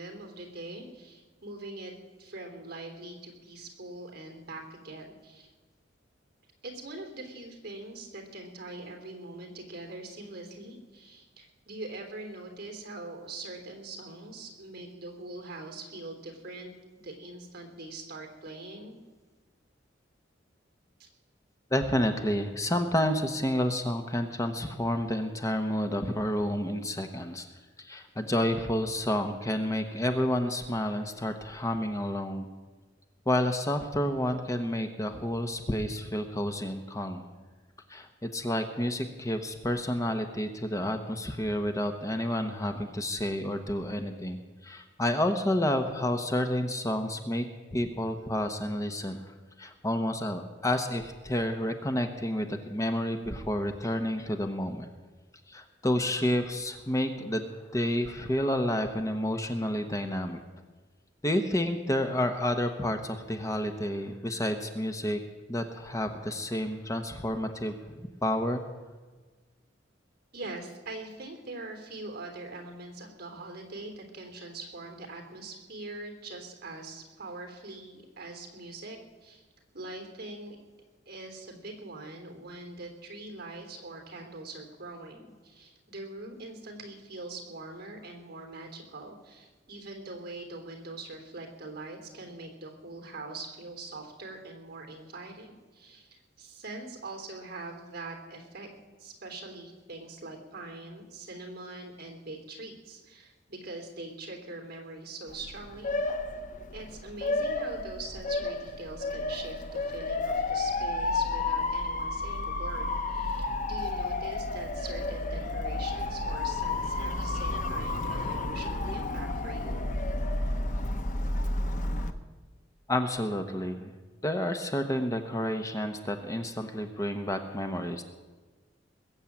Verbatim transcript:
of the day, moving it from lively to peaceful and back again. It's one of the few things that can tie every moment together seamlessly. Do you ever notice how certain songs make the whole house feel different the instant they start playing? Definitely. Sometimes a single song can transform the entire mood of a room in seconds. A joyful song can make everyone smile and start humming along, while a softer one can make the whole space feel cozy and calm. It's like music gives personality to the atmosphere without anyone having to say or do anything. I also love how certain songs make people pause and listen, almost a- as if they're reconnecting with the memory before returning to the moment. Those shifts make the day feel alive and emotionally dynamic. Do you think there are other parts of the holiday besides music that have the same transformative power? Yes, I think there are a few other elements of the holiday that can transform the atmosphere just as powerfully as music. Lighting is a big one when the tree lights or candles are growing. The room instantly feels warmer and more magical. Even the way the windows reflect the lights can make the whole house feel softer and more inviting. Scents also have that effect, especially things like pine, cinnamon, and baked treats, because they trigger memories so strongly. It's amazing how those sensory details can shift the feeling of the space without anyone saying a word. Do you notice that certain decorations or scents have the same kind of emotional impact for you? Absolutely. There are certain decorations that instantly bring back memories,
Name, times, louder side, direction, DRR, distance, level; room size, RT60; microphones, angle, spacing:
voice 1, 0.0-1.9 2.2-5.5 6.6-19.0 21.0-21.1 70.3-79.4 79.7-80.6 81.0-98.7 99.0-106.0 106.7-119.9, right 2 dB, 55° right, 4 dB, 3.3 m, -43 dB
voice 2, 21.7-27.5 27.8-32.5 33.3-37.2 37.9-47.5 47.7-49.2 49.6-54.9 55.5-60.4 61.2-65.2 65.5-68.6 122.9-123.9 124.2-128.0, left 1 dB, 15° left, 6 dB, 1.0 m, -30 dB
Motor vehicle (road) / Siren, 105.3-122.1, left 2 dB, 45° left, 1.0 m, -31 dB
21.0 x 7.5 x 8.6 m, 1.3 s
head